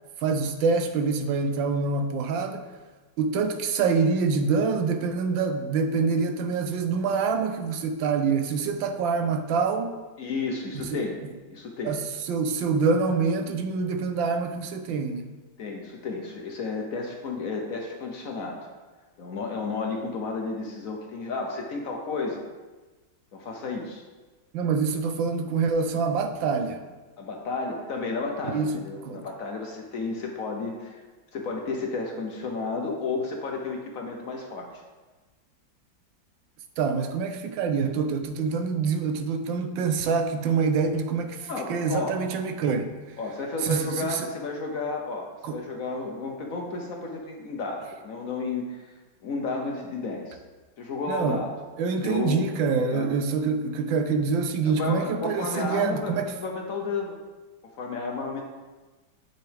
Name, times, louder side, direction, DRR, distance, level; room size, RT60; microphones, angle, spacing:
voice 1, 0.2-2.6 3.2-10.0 10.7-11.0 11.8-15.3 24.5-26.8 28.5-28.7 29.0-29.2 36.8-42.9 43.6-44.3 45.4-45.6 51.1-51.4 51.8-56.3, right 5 dB, 85° right, 7 dB, 1.4 m, -26 dB
voice 2, 10.2-11.2 11.5-12.0 15.6-18.7 19.2-22.4 23.3-24.0 27.2-31.0 31.3-34.7 41.5-42.2 43.2-48.9 49.2-50.4 50.8-51.5 52.0-52.5 52.9-53.1 54.6-57.2 57.6-58.4, left 3 dB, 60° left, 1 dB, 1.0 m, -32 dB
8.9 x 5.8 x 3.4 m, 1.3 s
omnidirectional pair, 2.0 m